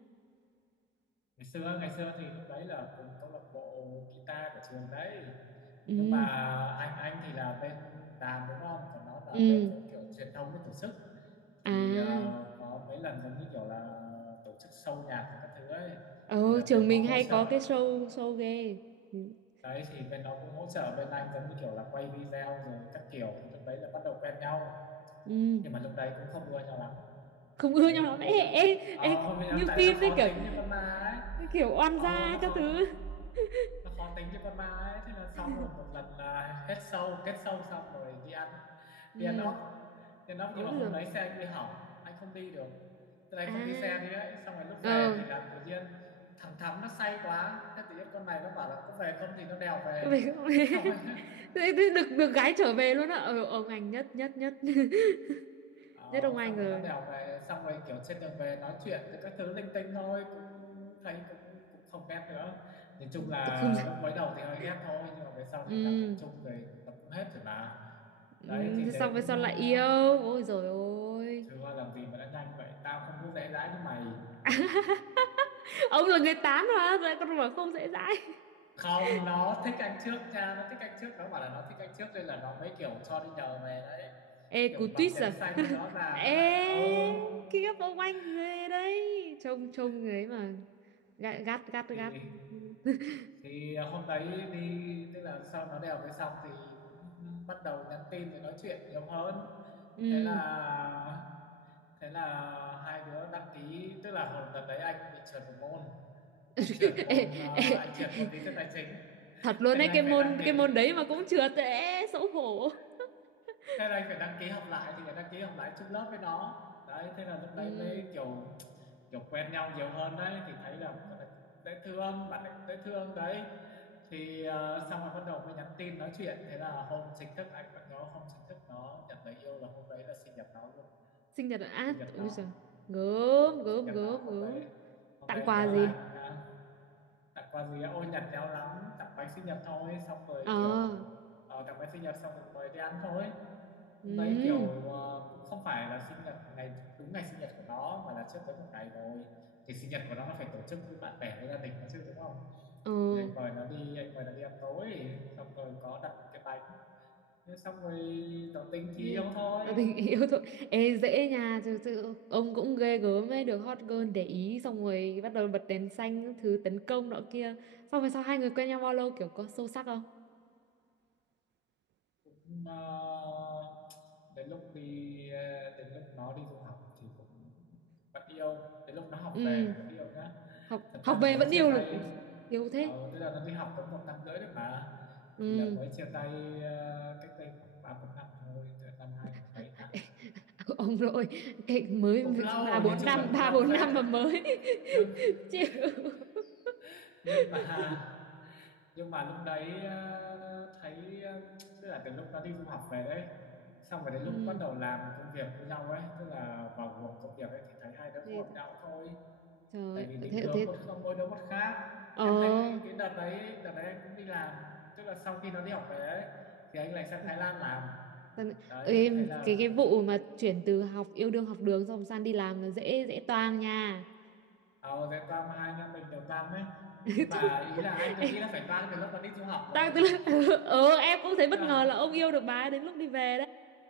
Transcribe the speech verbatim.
ngày xưa ngày xưa thì lúc đấy là cùng câu lạc bộ guitar của trường đấy, nhưng mà Ừ. anh anh thì là bên đàn đúng không, còn nó là bên Ừ. giống kiểu truyền thông với tổ chức. Thì À. ờ, có mấy lần giống như kiểu là tổ chức show nhạc và các thứ ấy, thì Ờ, là trường bên nó mình hỗ hay có cái trợ. show show ghê. Ừ. Đấy thì bên nó cũng hỗ trợ bên anh giống như kiểu là quay video rồi các kiểu, thì lúc đấy là bắt đầu quen nhau, Ừ. nhưng mà lúc đấy cũng không ưa nhau lắm. Không ưa nhau Đấy lắm ê, cũng ê, ờ, ê, không biết lắm, như tại nó phim ấy, khó kiểu tính như con ma ấy. kiểu oan Ờ gia nó các thứ. khó nó khó tính như con ma ấy. Thế là xong rồi một lần là hết show kết show xong rồi đi ăn, đi ăn ốc. Ừ. Đi ăn ốc nhưng Ôi mà hôm giời. đấy xe anh bị hỏng, anh không đi được. Thế là anh không đi xe đi À. ấy, xong rồi lúc về Ờ. thì là tự nhiên thằng Thắm nó say quá, thế tự nhiên con này nó bảo là có về không, thì nó đèo về. Về không? Xong rồi Thế, thế được được gái trở về luôn á, ở ông anh nhất nhất nhất nhất ông Ờ, anh xong rồi nó rồi. đèo về, xong rồi kiểu trên đường về nói chuyện với các thứ linh tinh thôi, cũng thấy cũng cũng không ghét nữa. Nhìn chung Không. là lúc mới đầu thì hơi ghét thôi, nhưng mà về sau thì làm việc Ừ. chung rồi tập cũng hết rồi mà. Đấy Ừ, thì thế xong về đến sau lại yêu. uh, Ôi rồi ôi. chứ làm gì mà đã nhanh vậy, tao không có dễ dãi như mày. Ông là người tán mà, rồi con bảo không dễ dãi. Không, nó thích anh trước nha, nó thích anh trước, nó bảo là nó thích anh trước nên là nó mới kiểu cho đi nhờ về đấy, Ê, kiểu cú mặt twist à? tiền xanh rõ ràng Ê, đấy. Ừ kia ông anh ghê đấy. Trông trông ấy mà. Gắt gắt gắt gắt. thì thì hôm đấy đi, tức là sau nó đèo về xong thì cũng bắt đầu nhắn tin rồi nói chuyện nhiều hơn. thế Ừ. là thế là hai đứa đăng ký, tức là hồi đợt đấy anh bị trượt một môn, anh trượt Ê, môn ờ, anh trượt ê, môn lý thuyết tài chính. thật luôn Thế đấy, là cái anh phải đăng môn cái ký, môn đấy mà cũng trượt, ê xấu hổ. thế là anh phải đăng ký học lại, thì phải đăng ký học lại chung lớp với nó đấy. Thế là lúc đấy Ừ. mới kiểu kiểu quen nhau nhiều hơn đấy, thì thấy là bạn này dễ thương, bạn này dễ thương đấy. Thì ờ, xong rồi bắt đầu mới nhắn tin nói chuyện. Thế là hôm chính thức, anh vẫn nhớ hôm chính thức nó nhận lời yêu là hôm đấy là sinh nhật nó luôn. Sinh nhật à? Sinh nhật Ôi giời. nó Gớm sinh gớm nhật nó gớm hôm gớm. đấy. Hôm Tặng đấy anh quà nhớ là gì? anh ờ, tặng quà gì á? Ôi nhặt nhẽo lắm, tặng bánh sinh nhật thôi, xong rồi Ờ. kiểu ờ, tặng bánh sinh nhật xong rồi mời đi ăn thôi. Hôm đấy kiểu Ừ. ờ, cũng không phải là sinh nhật ngày đúng ngày sinh nhật của nó, mà là trước đấy một ngày rồi. Thì sinh nhật của nó nó phải tổ chức với bạn bè với gia đình nó chứ, đúng không? Ờ. Thì anh mời nó đi anh mời nó đi ăn tối, xong rồi có đặt cái bánh. Thế xong rồi tỏ tình thì yêu thôi. Tỏ tình yêu thôi. Ê dễ nha, chứ, chứ ông cũng ghê gớm ấy, được hot girl để ý, xong rồi bắt đầu bật đèn xanh các thứ tấn công nọ kia. Xong rồi sau hai người quen nhau bao lâu, kiểu có sâu sắc không? Cũng ờ, đến lúc đi ờ, đến lúc nó đi du học thì cũng vẫn yêu, đến lúc nó học về Ừ. thì vẫn yêu nhá. học Thật học ra thì về mới vẫn chia yêu được. tay. Ui, yêu thế. Ờ, tức là nó đi học có một năm rưỡi được mà, thì là Ừ. mới chia tay ờ, cách đây khoảng ba bốn năm thôi, từ năm hai nghìn mấy ta. Ông nội, cái mới Cũng ba lâu, nhìn bốn chung là năm cũng ba lâu bốn phết năm mà mới nhưng chịu. nhưng mà nhưng mà lúc đấy ờ, thấy ờ, tức là từ lúc nó đi du học về đấy, xong rồi đến lúc bắt Ừ. đầu làm công việc với nhau ấy, tức là vào guồng công việc ấy, thì thấy hai đứa phù Thế, hợp nhau thôi. Tại trời vì định thế hướng thế. một không, mỗi đứa một khác. Ờ. Em thấy cái đợt đấy đợt đấy anh cũng đi làm, tức là sau khi nó đi học về ấy thì anh lại sang Thái Lan làm. Đấy thế Em cái là cái vụ mà chuyển từ học yêu đương học đường xong sang đi làm là dễ dễ toang nha. ờ dễ toang, mà hai anh em mình đều toang đấy. Nhưng mà ý là anh nghĩ là phải toang từ lúc nó đi du học Đang rồi. tức là ờ em cũng thấy Tức bất ngờ là là ông yêu được bà ấy đến lúc đi về đấy.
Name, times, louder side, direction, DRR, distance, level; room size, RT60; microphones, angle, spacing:
voice 1, 1.4-5.4 5.9-9.6 9.9-11.0 11.7-16.0 16.5-17.6 19.6-24.8 25.6-27.0 27.8-28.5 29.0-31.2 32.0-32.8 33.8-42.8 43.3-46.0 46.4-50.1 50.7-51.3 56.0-67.9 68.5-69.9 71.5-74.3 78.8-84.1 84.7-87.3 88.1-88.4 91.9-92.4 93.4-99.7 100.1-101.3 102.0-105.9 106.6-109.0 109.4-110.8 112.7-112.8 113.8-116.6 116.9-118.6 119.1-121.3 121.6-130.9 131.9-132.5 133.8-134.7 135.2-136.5 137.4-140.9 141.5-143.4 144.1-149.3 149.7-152.5 153.1-156.8 157.5-159.8 172.3-173.8 174.3-177.5 178.1-182.1 182.8-184.9 185.5-189.9 192.2-194.0 194.9-195.2 195.6-195.8 196.8-198.1 198.4-201.5 201.8-203.3 203.9-209.2 209.9-211.9 212.2-216.3 216.7-218.0 218.7-219.6 224.8-226.8 227.1-230.0 231.5-231.9, left 4 dB, 45° left, 5 dB, 2.2 m, -40 dB
voice 2, 5.9-6.3 9.3-9.7 11.6-12.3 16.3-18.8 19.1-19.4 25.3-25.7 27.6-29.2 29.5-30.6 31.4-33.0 33.4-33.7 35.4-35.7 39.1-39.5 40.6-40.9 43.5-44.0 44.8-45.2 50.0-50.9 51.5-55.4 56.1-56.9 63.2-63.3 63.6-63.8 65.7-66.2 68.4-71.5 74.4-78.4 79.0-79.2 84.5-85.8 86.2-90.7 91.2-93.3 100.0-100.4 106.6-108.6 109.4-113.1 113.6-113.8 117.6-118.1 121.1-121.2 131.4-132.5 132.9-134.7 135.3-136.0 140.5-141.1 144.0-144.7 152.9-153.3 159.0-159.2 159.6-167.6 167.9-170.0 179.3-179.8 180.7-182.0 182.5-183.0 185.4-185.8 189.6-189.7 189.9-190.3 190.7-196.8 197.3-197.6 204.2-204.6 208.2-208.4 209.7-210.7 212.2-212.8 217.2-217.3 218.4-218.6 218.8-224.1 227.1-227.5 228.0-228.4 229.7-233.5, right 11 dB, 60° right, 17 dB, 0.6 m, -30 dB
sound 1, 29.3-35.7, right 5 dB, 45° right, 5.1 m, -43 dB
25.5 x 18.0 x 9.0 m, 2.6 s
cardioid pair, 90°, 20 cm